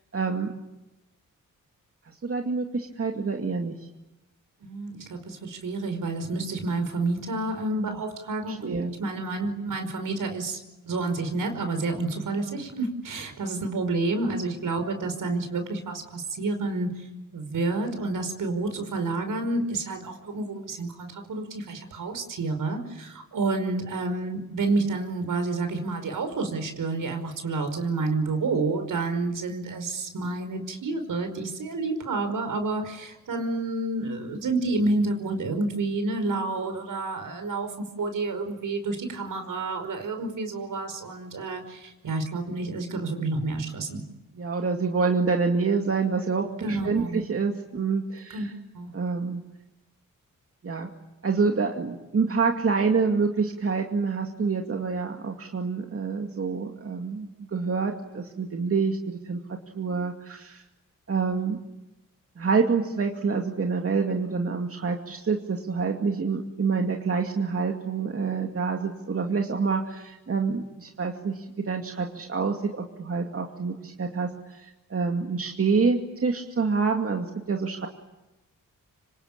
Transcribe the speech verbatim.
Ähm, hast du da die Möglichkeit oder eher nicht? Hm, ich glaube, das wird schwierig, weil das müsste ich meinen Vermieter, ähm, beauftragen und Verstehe. ich meine, mein mein Vermieter ist so an sich nett, aber sehr unzuverlässig. Das ist 'n Problem. Also, ich glaube, dass da nicht wirklich was passieren wird und das Büro zu verlagern, ist halt auch irgendwo 'n bisschen kontraproduktiv, weil ich habe Haustiere und, ähm, wenn mich dann quasi, sage ich mal, die Autos nicht stören, die einfach zu laut sind in meinem Büro, dann sind es meine Tiere, die ich sehr lieb habe, aber dann, äh, sind die im Hintergrund irgendwie, ne, laut oder, äh, laufen vor dir irgendwie durch die Kamera oder irgendwie so was und, äh, ja, ich glaube nicht also, ich glaube, das würde mich noch mehr stressen. Ja, oder sie wollen in deiner Nähe sein, was ja auch Genau. verständlich ist. Hm, Genau. ähm ja, also, da 'n paar kleine Möglichkeiten hast du jetzt aber ja auch schon, äh, so, ähm, gehört, das mit dem Licht, mit der Temperatur, ähm, Haltungswechsel, also, generell, wenn du dann am Schreibtisch sitzt, dass du halt nicht im immer in der gleichen Haltung, äh, da sitzt oder vielleicht auch mal ähm, ich weiß nicht, wie dein Schreibtisch aussieht, ob du halt auch die Möglichkeit hast, ähm, 'n Stehtisch zu haben. Also, es gibt ja so Schrei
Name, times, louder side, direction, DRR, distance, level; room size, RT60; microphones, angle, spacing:
voice 1, 0.1-0.5 2.1-3.8 7.8-8.0 8.5-9.0 44.3-48.5 48.9-49.4 50.6-50.9 51.2-59.4 59.7-60.6 61.1-61.6 62.4-77.9, right 4 dB, 40° right, 2 dB, 2.4 m, -27 dB
voice 2, 4.6-10.6 10.9-17.1 17.3-44.0 46.6-47.2 48.3-48.5 48.7-48.9, right 3 dB, 70° right, 7 dB, 5.2 m, -29 dB
26.0 x 26.0 x 8.8 m, 1.0 s
cardioid pair, 85°, 33 cm